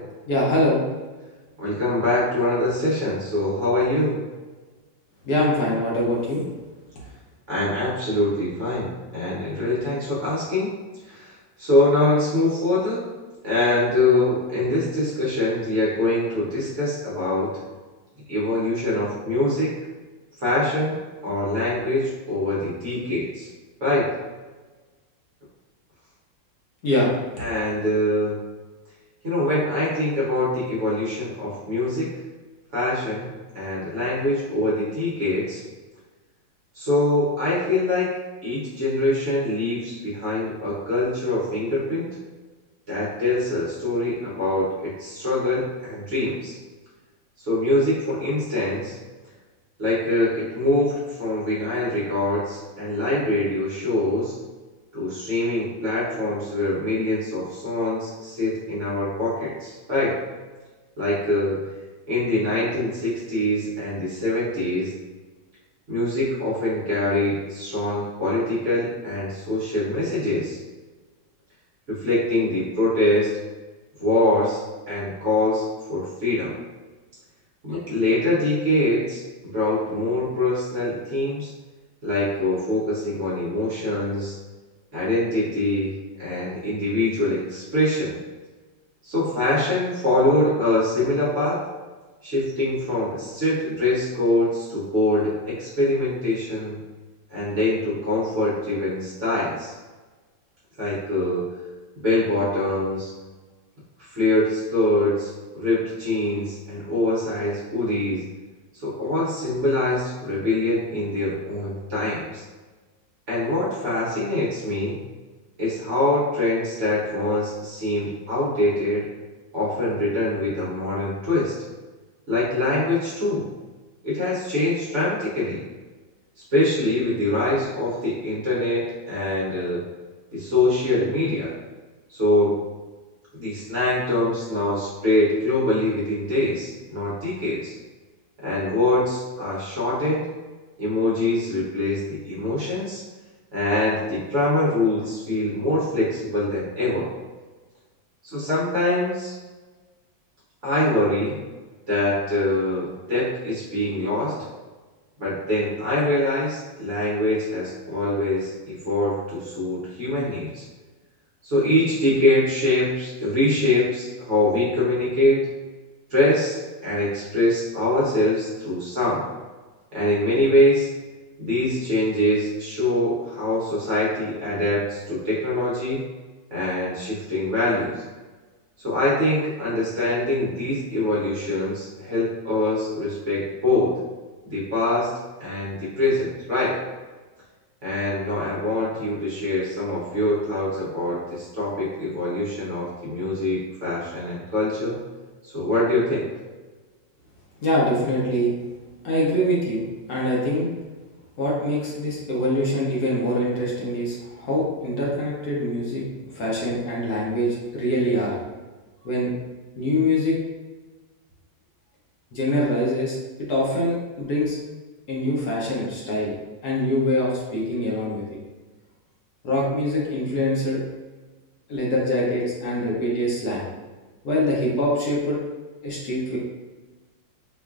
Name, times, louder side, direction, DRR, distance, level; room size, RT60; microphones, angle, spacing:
voice 1, 0.3-0.8 5.2-6.4 26.8-27.2 197.6-198.5 199.0-200.7 201.4-208.3 209.0-209.3 209.8-210.4 212.3-213.2 213.5-214.6 215.1-216.4 216.6-218.2 219.4-220.8 221.7-223.7 224.2-225.4 225.8-226.4, left 1 dB, 65° left, -5 dB, 1.2 m, -24 dB
voice 2, 1.6-4.2 7.5-10.7 11.0-13.0 13.4-17.5 18.3-19.8 20.4-21.0 21.2-23.5 23.8-24.1 27.4-28.4 29.2-32.1 32.7-33.3 33.5-35.6 36.7-38.1 38.4-42.2 42.9-46.5 47.4-49.0 49.8-54.4 54.9-60.2 61.0-61.6 62.1-64.9 65.9-70.6 71.9-73.3 74.0-74.6 74.9-76.5 77.6-79.2 79.5-81.5 82.0-84.4 84.9-88.1 89.0-91.6 92.2-96.8 97.3-99.8 100.8-101.4 102.0-103.1 104.0-108.2 108.7-112.4 113.3-115.0 115.6-119.1 119.5-121.5 122.3-123.5 124.0-125.6 126.5-129.8 130.3-131.6 132.1-132.6 133.3-137.8 138.4-140.3 140.8-143.0 143.5-147.1 148.2-149.3 150.6-151.4 151.9-154.3 155.2-160.6 161.4-165.5 166.1-169.3 169.9-170.9 171.4-176.0 176.5-178.0 178.8-183.9 184.4-185.1 185.4-186.8 187.8-195.0 195.4-196.3, left 1 dB, 50° right, -8 dB, 1.1 m, -24 dB
4.5 x 2.4 x 2.3 m, 1.3 s
omnidirectional pair, 2.0 m